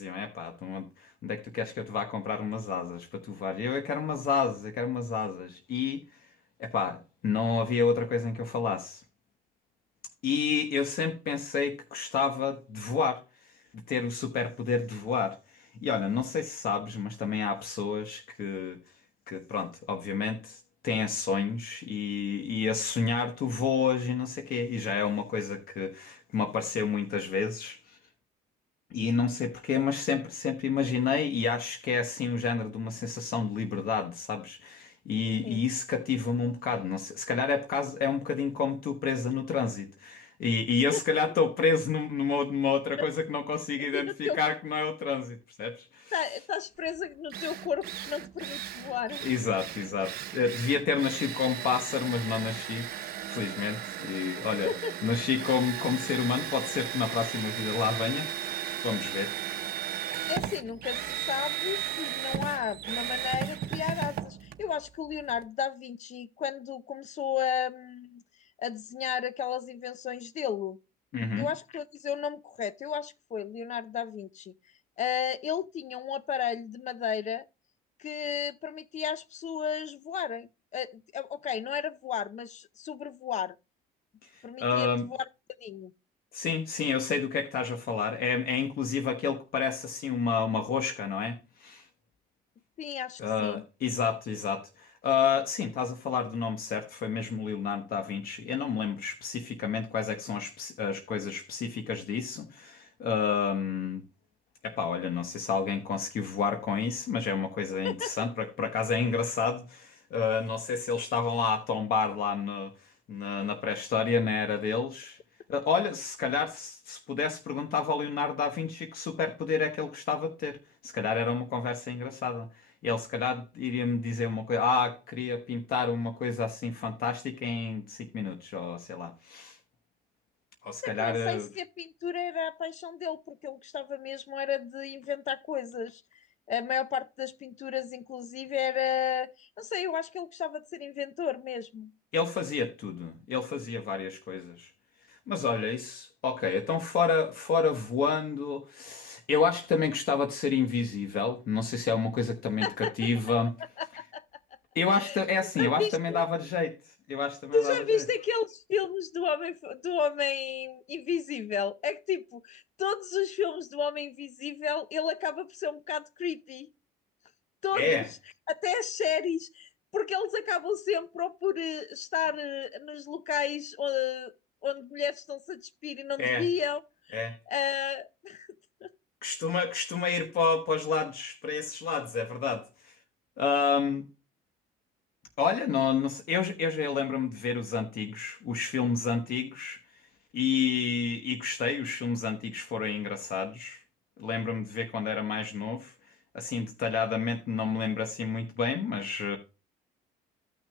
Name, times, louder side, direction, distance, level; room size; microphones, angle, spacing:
voice 1, 0.0-6.0 6.6-9.0 10.2-13.2 13.9-15.4 15.8-18.8 19.3-27.8 28.9-46.1 49.2-54.7 55.0-59.6 71.1-71.5 84.6-85.1 86.3-91.8 93.2-104.0 104.6-112.7 113.1-115.2 115.5-120.6 120.8-122.5 122.8-129.6 130.6-131.5 142.1-144.7 145.3-153.5 154.7-156.7 157.1-158.0 167.7-168.1 176.2-176.5 177.1-177.3 179.2-182.7 183.4-184.0 185.4-189.8 190.3-193.8 194.2-195.9 196.3-199.4, left 6 dB, 60° left, 1.1 m, -30 dB
voice 2, 43.9-44.4 46.1-49.3 54.6-54.9 60.3-68.2 68.6-70.8 71.4-74.5 75.0-77.5 78.0-83.5 84.4-85.2 85.6-85.9 92.8-93.6 107.8-108.1 130.8-136.0 136.5-141.9 152.6-152.9 153.8-154.2 155.0-155.2 155.6-156.2 157.5-166.7 167.6-168.0 168.5-174.3 174.6-176.8 177.1-178.5 178.8-178.9, left 8 dB, 45° left, 0.6 m, -32 dB
Drill, 46.9-47.0 47.3-65.4, right 12 dB, 60° right, 0.8 m, -36 dB
15.0 x 6.1 x 2.2 m
cardioid pair, 110°, 17 cm